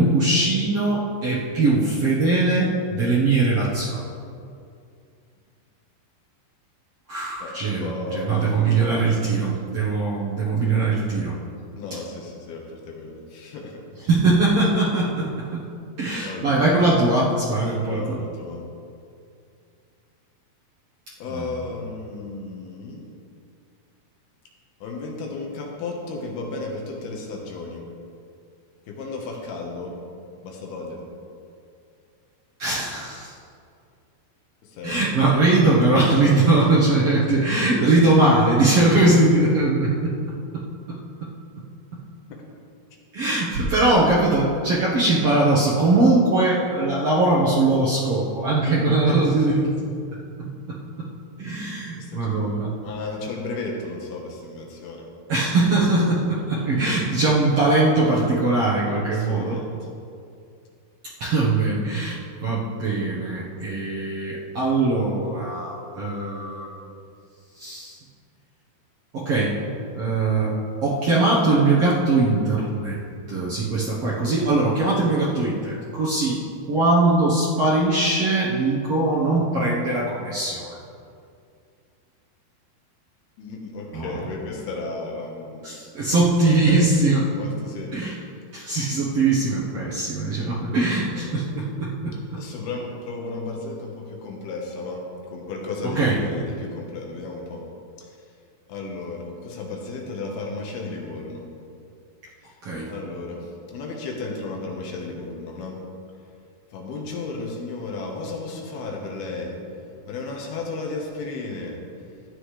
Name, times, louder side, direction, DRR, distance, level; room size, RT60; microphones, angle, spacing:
voice 1, 0.0-4.0 7.1-11.4 14.1-15.7 16.0-18.2 21.3-21.6 32.6-33.3 34.8-40.1 40.5-41.3 43.1-50.0 50.4-51.1 51.4-52.7 55.3-59.6 61.2-66.8 67.6-68.0 69.1-69.5 69.9-70.5 70.8-73.0 73.3-80.7 83.9-84.2 85.6-87.2 87.9-88.2 88.5-92.4 95.9-96.2 102.6-102.9, right 2 dB, 80° right, -7 dB, 1.3 m, -21 dB
voice 2, 7.4-8.7 11.8-13.8 16.2-16.7 17.9-18.7 21.2-23.1 24.8-27.9 28.9-29.9 30.4-31.1 34.6-35.2 37.7-37.9 42.3-42.4 43.6-43.7 49.0-49.6 52.0-55.1 59.1-59.7 83.4-85.8 86.1-86.2 86.7-88.0 90.8-91.5 92.3-97.7 98.0-98.1 98.7-101.5 102.9-105.8 106.7-109.6 110.0-112.3, left 3 dB, 75° left, 0 dB, 3.0 m, -34 dB
14.0 x 9.9 x 3.3 m, 2.4 s
omnidirectional pair, 4.8 m